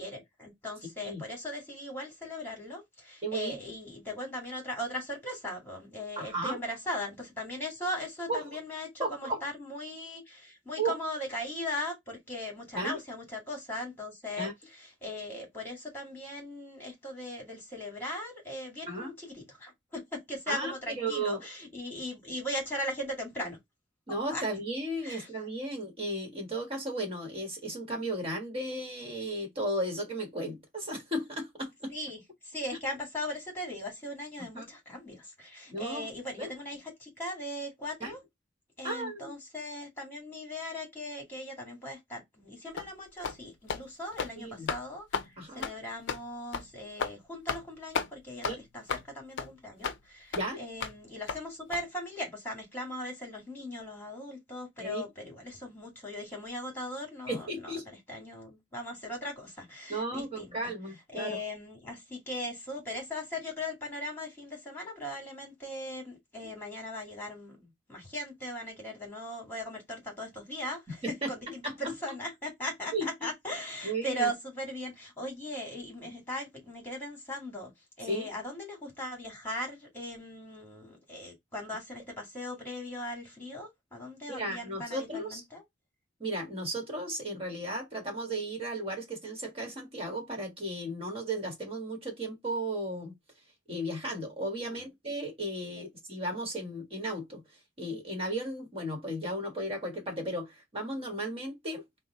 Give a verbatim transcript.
quieren. Entonces, sí. por eso decidí igual celebrarlo. Sí, eh, y te cuento también otra otra sorpresa, eh, estoy embarazada. Entonces también eso eso uh, también me ha hecho uh, como estar muy muy uh, como decaída, porque mucha uh, náusea, mucha cosa. Entonces, uh, eh, por eso también esto de, del celebrar, eh, bien uh, chiquitito, que sea uh, como tranquilo. Pero... Y, y, y voy a echar a la gente temprano. No, está bien, está bien. Eh, en todo caso, bueno, es, es un cambio grande todo eso que me cuentas. Sí, sí, es que han pasado, por eso te digo, ha sido un año de Ajá. muchos cambios. No, eh, y bueno, yo tengo una hija chica de cuatro, eh, ah. entonces también mi idea era que, que ella también pueda estar. Y siempre lo hemos hecho así, incluso el año sí. pasado Ajá. celebramos eh, juntos los cumpleaños, porque ella ¿Sí? está cerca también de cumpleaños. ¿Ya? Eh, y lo hacemos súper familiar, o sea, mezclamos a veces los niños, los adultos, pero, ¿Sí? pero igual eso es mucho. Yo dije, muy agotador, no, no, para este año vamos a hacer otra cosa. No, distinta. Con calma. Claro. Eh, así que súper, ese va a ser yo creo el panorama de fin de semana. Probablemente eh, mañana va a llegar más gente, van a querer de nuevo, voy a comer torta todos estos días con distintas personas. Pero súper bien. Oye, y me, estaba, me quedé pensando, ¿Sí? eh, ¿a dónde les gusta viajar eh, eh, cuando hacen este paseo previo al frío? ¿A dónde mira, nosotros, mira, nosotros en realidad tratamos de ir a lugares que estén cerca de Santiago para que no nos desgastemos mucho tiempo eh, viajando. Obviamente, eh, si vamos en, en auto, eh, en avión, bueno, pues ya uno puede ir a cualquier parte, pero vamos normalmente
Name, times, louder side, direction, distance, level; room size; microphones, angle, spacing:
voice 1, 0.0-23.6 24.3-24.4 25.0-25.3 31.9-38.2 38.8-48.5 48.7-60.7 61.1-77.7 78.0-85.6 94.6-94.8 95.8-95.9, left 1 dB, 10° left, 2.2 m, -39 dB
voice 2, 3.2-3.6 6.2-6.6 8.3-8.5 9.0-9.5 10.8-10.9 12.7-13.0 14.4-14.5 18.9-19.1 20.5-21.4 24.1-31.9 34.4-34.7 35.7-36.1 36.4-36.5 38.0-38.1 38.8-39.3 44.4-44.7 45.4-45.7 48.4-48.6 50.3-50.6 54.8-55.0 57.3-57.8 59.9-61.4 71.0-71.3 71.6-71.9 72.9-73.3 73.8-74.3 78.1-78.3 84.3-85.4 86.2-93.1 93.7-97.4 97.8-101.8, right 1 dB, 30° right, 1.4 m, -35 dB
sound 1, 42.8-42.9 43.2-43.4 43.7-43.8 44.1-44.3 44.7-44.8 45.1-45.3 45.6-45.7 46.1-46.2 46.5-46.7 47.0-47.1 47.5-47.7 47.9-48.1 48.4-48.6 48.9-49.1 49.4-49.5 49.8-50.0 50.3-50.4 50.8-51.0 51.3-51.4 51.7-51.8, left 5 dB, 65° left, 0.5 m, -33 dB
3.8 x 2.1 x 3.8 m
head